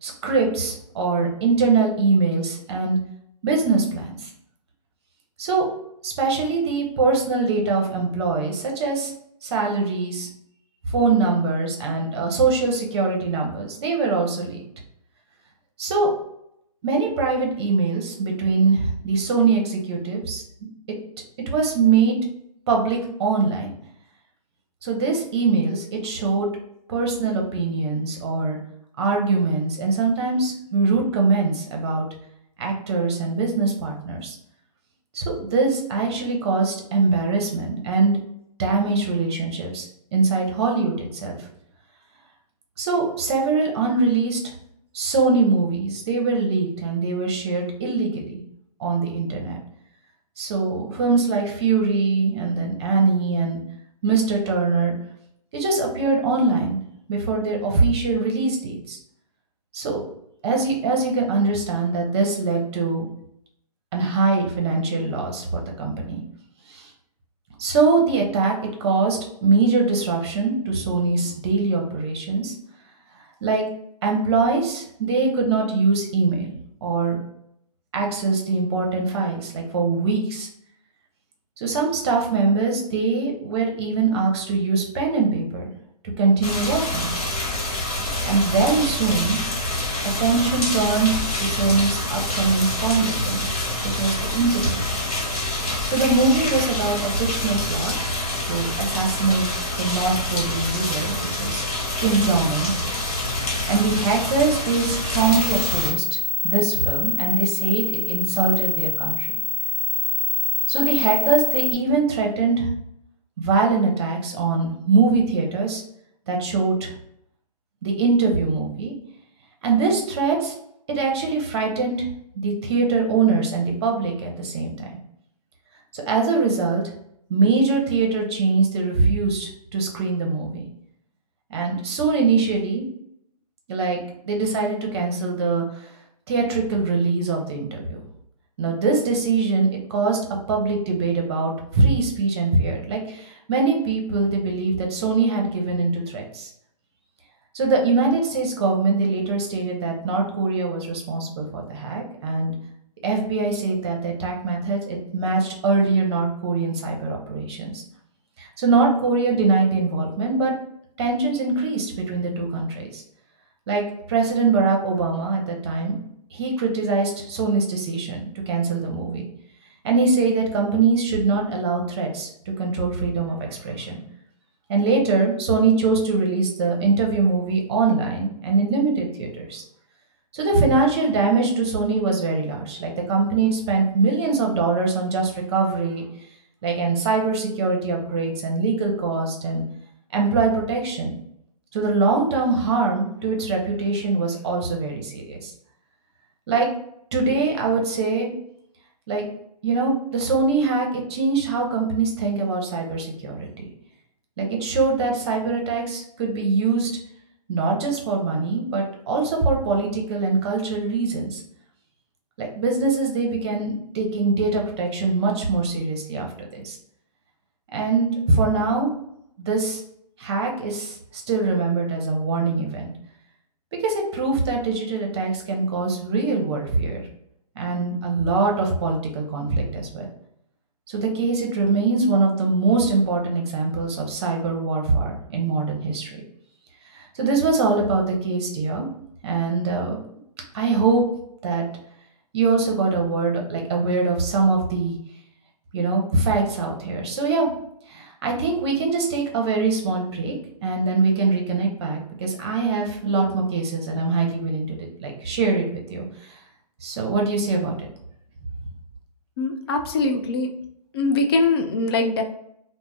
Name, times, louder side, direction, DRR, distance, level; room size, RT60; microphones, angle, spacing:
voice 1, 0.0-3.0 3.4-4.3 5.4-5.7 6.0-9.1 9.4-10.3 10.9-14.6 15.8-16.1 16.8-20.4 21.5-22.2 22.7-23.7 24.8-26.5 26.9-28.6 29.0-32.1 32.6-34.4 35.1-38.2 38.6-39.9 40.1-41.3 42.8-44.4 44.9-48.4 48.8-49.6 50.4-53.6 54.0-54.9 55.5-56.8 57.1-59.0 59.7-60.0 60.4-63.1 63.9-66.2 66.7-66.9 67.6-72.5 73.4-73.7 74.0-77.2 77.9-80.5 81.6-85.7 86.2-87.1 88.2-89.4 90.2-93.5 93.9-94.8 95.8-97.9 98.5-99.5 99.8-101.6 102.0-102.7 103.7-106.2 106.4-109.3 110.7-112.7 113.4-115.8 116.3-116.9 117.8-118.9 119.6-120.5 120.9-122.1 122.4-124.7 125.9-126.8 127.3-130.6 131.5-132.9 133.7-135.6 136.3-138.0 138.6-140.2 140.5-146.5 147.5-152.5 153.0-157.8 158.4-160.5 161.0-163.0 163.7-166.0 166.3-169.3 169.8-172.3 172.6-174.0 174.7-179.6 180.3-186.0 186.6-189.6 190.1-191.1 191.7-195.5 196.5-196.7 197.1-198.3 199.1-199.3 199.6-203.6 204.4-206.9 207.5-211.4 212.4-216.8 217.7-218.9 219.4-219.8 220.2-222.9 223.8-227.0 227.6-230.0 230.9-236.2 236.9-238.9 239.2-240.0 240.5-241.0 241.4-241.6 242.3-245.0 245.7-247.5 247.9-250.4 250.6-256.0 256.8-257.9, right 4 dB, 40° right, 1 dB, 0.7 m, -22 dB
Falling Rain, 86.4-105.9, left 1 dB, 60° left, 1.2 m, -27 dB
sound 1, 105.2-111.7, left 4 dB, ahead, 0.6 m, -25 dB
voice 2, 259.4-260.5 260.9-262.2, left 3 dB, 40° left, 5 dB, 0.4 m, -22 dB
2.5 x 2.1 x 3.3 m, 0.75 s
hypercardioid pair, 145°, 21 cm